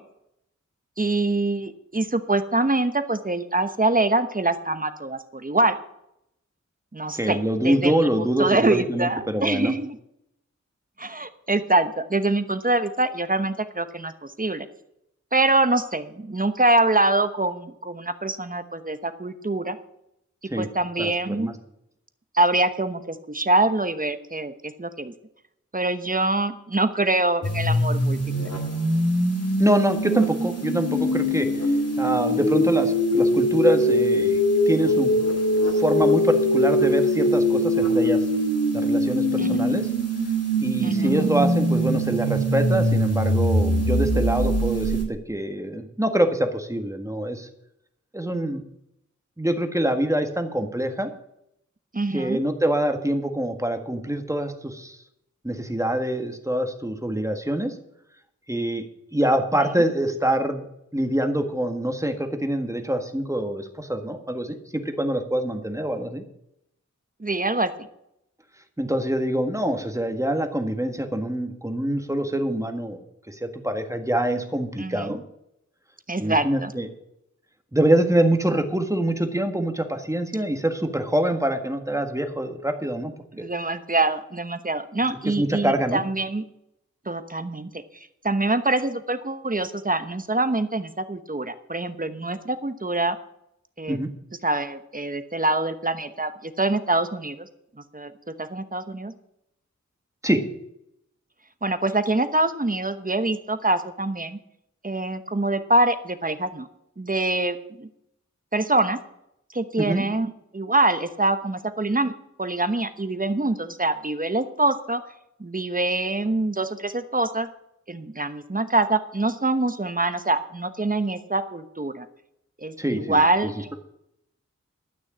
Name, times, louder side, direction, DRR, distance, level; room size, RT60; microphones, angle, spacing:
voice 1, 1.0-5.8 6.9-8.1 8.4-10.0 11.0-14.7 15.3-19.8 20.6-21.5 22.3-25.1 25.7-28.5 39.4-39.8 40.8-41.3 51.9-52.4 59.5-59.8 67.2-67.7 74.8-75.1 76.1-76.7 83.3-86.4 87.1-93.2 93.8-94.0 94.4-97.5 97.9-98.1 98.4-99.1 101.6-104.4 104.8-106.7 107.0-107.9 108.5-109.0 109.5-112.1 112.4-115.0 115.4-117.5 117.9-122.1 122.6-123.7, right 2 dB, 30° right, 10 dB, 1.0 m, -24 dB
voice 2, 7.1-9.7 20.5-20.7 21.0-21.5 29.6-35.1 35.7-38.2 38.7-39.9 40.6-47.5 48.1-48.6 49.4-51.1 52.1-55.0 55.4-57.8 58.5-58.8 59.1-60.7 60.9-66.2 68.8-75.2 76.2-76.9 77.7-83.4 85.3-86.0 93.9-94.1 100.2-100.4 109.8-110.0 122.8-123.7, right 1 dB, 10° right, 5 dB, 1.6 m, -25 dB
sound 1, 27.4-45.0, equal, 55° left, 2.4 m, -22 dB
12.5 x 6.3 x 8.6 m, 0.79 s
wide cardioid pair, 65°, 30 cm